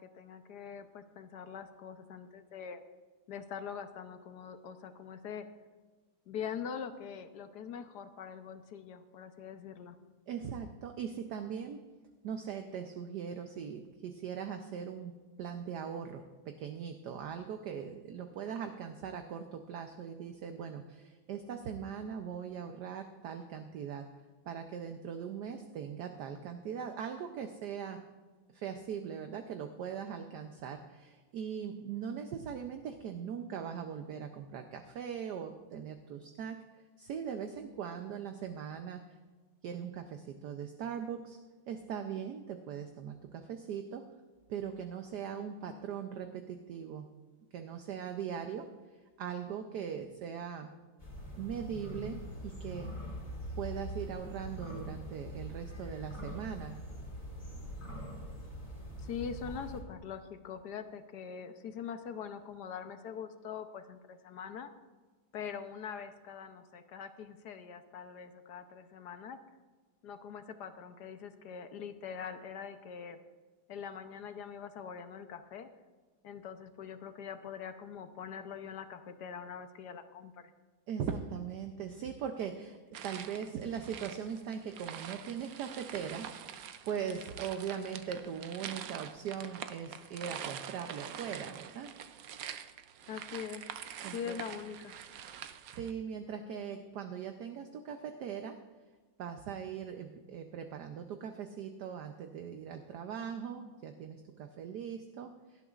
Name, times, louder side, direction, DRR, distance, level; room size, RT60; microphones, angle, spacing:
voice 1, 0.0-2.8 3.3-5.5 6.3-10.0 59.0-64.7 65.3-69.4 70.0-73.2 73.7-75.7 76.2-80.5 93.1-93.7 94.1-94.9, left 7 dB, 65° left, 8 dB, 1.2 m, -43 dB
voice 2, 10.3-11.8 12.2-24.1 24.5-28.0 28.5-39.0 39.6-41.4 41.7-44.0 44.5-47.1 47.5-48.7 49.2-50.7 51.3-52.9 53.5-56.8 80.9-82.8 83.0-91.9 94.0-94.4 95.7-98.6 99.2-105.7, right 7 dB, 65° right, 6 dB, 1.1 m, -40 dB
sound 1, 51.0-59.8, equal, 15° left, 2.7 m, -43 dB
sound 2, 82.9-95.9, right 9 dB, 80° right, 0.7 m, -45 dB
18.0 x 12.0 x 2.5 m, 1.4 s
omnidirectional pair, 2.2 m